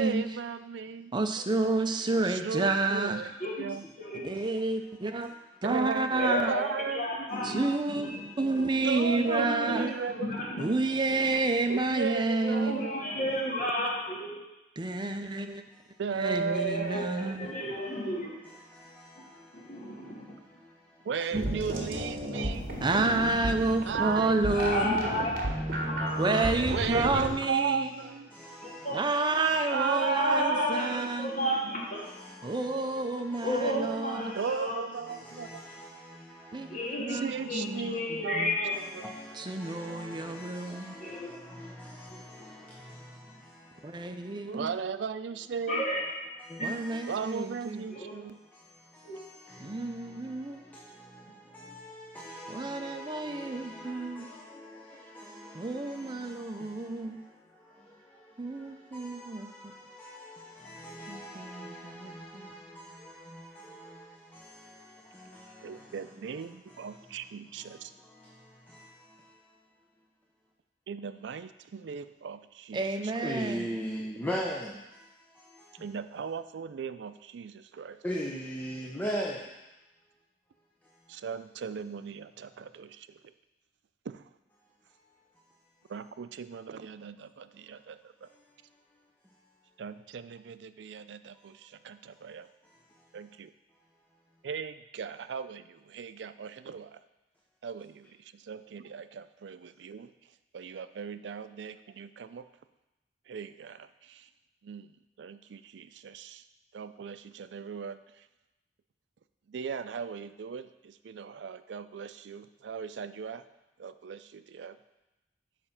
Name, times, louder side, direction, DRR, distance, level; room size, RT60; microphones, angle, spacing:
voice 1, 0.0-1.1 2.2-3.3 3.6-3.9 5.6-7.1 8.8-10.3 11.7-13.1 16.0-17.4 21.0-22.7 23.9-24.5 24.7-25.2 26.6-28.3 29.7-31.1 31.4-31.6 34.3-35.6 37.1-38.5 38.9-39.1 44.5-45.8 47.1-48.4 65.6-67.9 70.9-73.4 75.8-78.0 81.1-83.1 84.1-84.2 85.9-88.3 89.8-92.5 93.1-93.5 94.4-97.0 97.6-98.1 98.5-100.1 100.5-102.5 103.3-104.3 104.6-104.9 105.2-106.4 106.7-108.3 109.5-113.4 113.8-114.8, right 6 dB, 85° right, 12 dB, 0.4 m, -36 dB
voice 2, 1.1-3.2 4.2-5.3 5.6-6.6 7.4-9.9 10.6-12.8 14.8-15.6 16.1-17.5 21.3-21.4 22.8-25.0 26.2-27.9 28.9-31.3 32.4-34.3 36.5-38.0 39.3-41.0 43.8-44.7 46.6-47.9 49.6-50.6 52.5-54.3 55.5-57.2 58.4-59.7 61.1-62.5 72.7-73.7, right 2 dB, 25° right, 6 dB, 0.5 m, -30 dB
voice 3, 6.1-8.7 9.1-10.7 11.0-11.4 12.4-14.3 16.5-18.3 19.5-20.3 22.4-23.5 24.5-25.3 25.9-26.3 28.6-29.0 29.7-32.0 33.4-34.8 36.7-37.2 37.5-38.8 41.0-41.3 45.7-46.0 47.9-48.1 49.0-49.2, equal, 50° left, -3 dB, 1.7 m, -33 dB
voice 4, 17.7-21.1 22.4-22.5 26.1-26.2 26.7-27.5 28.0-29.9 30.7-34.6 35.0-44.6 46.4-47.3 47.9-67.3 67.6-69.6 73.2-75.9 78.0-79.5 80.8-81.2 87.9-88.4 89.2-89.3 91.4-91.5 91.7-92.3 92.6-93.1, equal, 10° left, -3 dB, 0.7 m, -43 dB
sound 1, 21.3-27.3, right 1 dB, 55° right, 1.4 m, -33 dB
6.7 x 5.0 x 5.7 m, 0.99 s
head